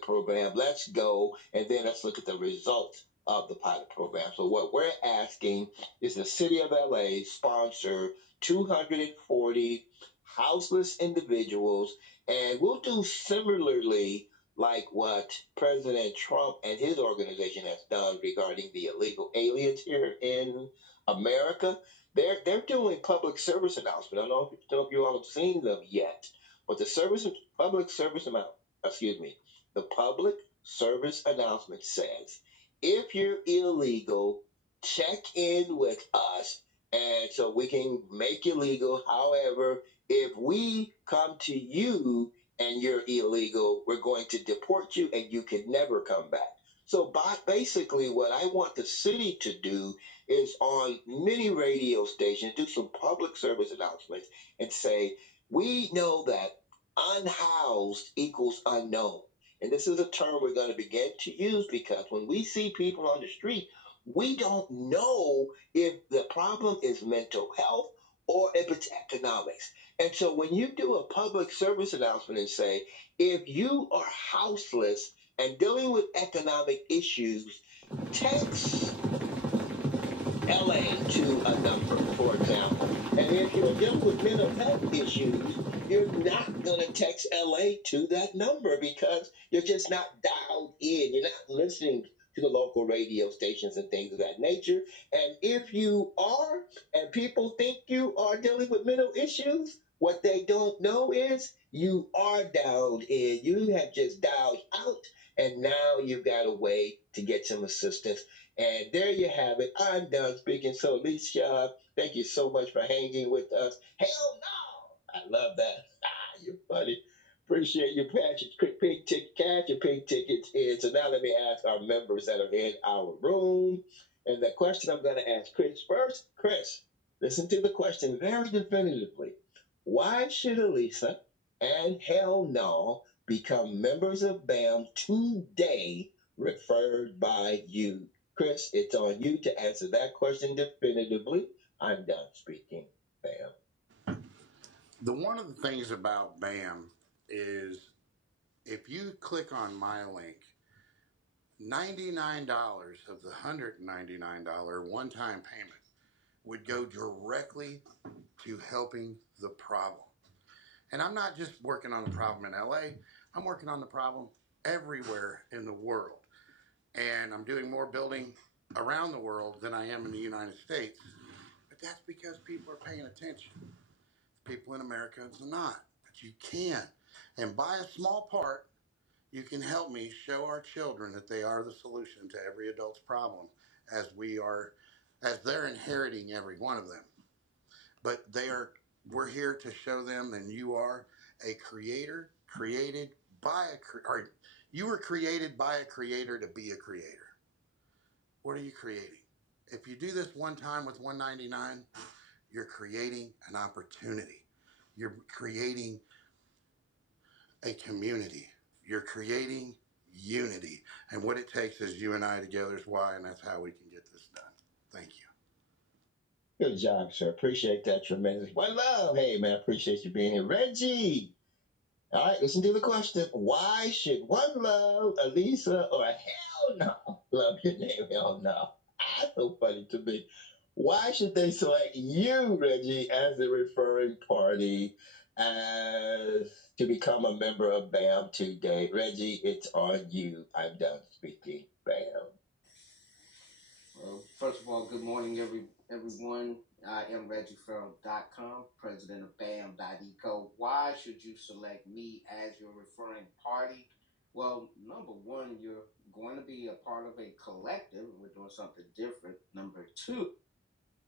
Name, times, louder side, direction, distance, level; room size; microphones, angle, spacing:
voice 1, 0.0-2.9 3.3-8.1 8.4-14.2 14.6-26.1 26.4-27.3 27.6-28.5 28.8-30.3 30.6-32.4 32.8-34.3 34.8-36.5 36.9-39.8 40.1-42.3 42.6-46.5 46.9-56.5 57.0-59.2 59.6-67.9 68.3-75.1 75.4-77.8 78.1-78.9 80.5-82.9 83.2-92.0 92.3-99.7 100.0-101.5 101.7-111.7 112.0-117.0 117.5-126.8 127.2-129.3 129.9-131.2 131.6-133.0 133.3-136.0 136.4-138.1 138.4-141.5 141.8-142.8 143.2-143.5 216.6-221.3 222.1-228.7 229.0-230.5 230.8-242.3, left 2 dB, 40° left, 0.4 m, -30 dB
sound 1, 77.9-87.0, right 1 dB, 10° right, 0.7 m, -32 dB
voice 2, 144.1-146.9 147.3-147.9 148.7-150.4 151.6-155.8 156.4-160.1 160.5-164.3 164.6-166.4 166.9-168.4 168.7-173.8 174.5-175.8 176.1-178.6 179.3-183.5 183.9-184.7 185.2-187.0 187.7-188.7 189.0-193.1 193.4-197.3 198.4-199.2 199.7-204.4 205.0-206.0 207.6-208.5 208.8-209.7 210.1-214.5 214.9-215.3, right 4 dB, 80° right, 0.6 m, -37 dB
voice 3, 242.7-253.8 254.3-260.2, left 1 dB, 60° left, 2.2 m, -40 dB
3.5 x 3.4 x 3.5 m
head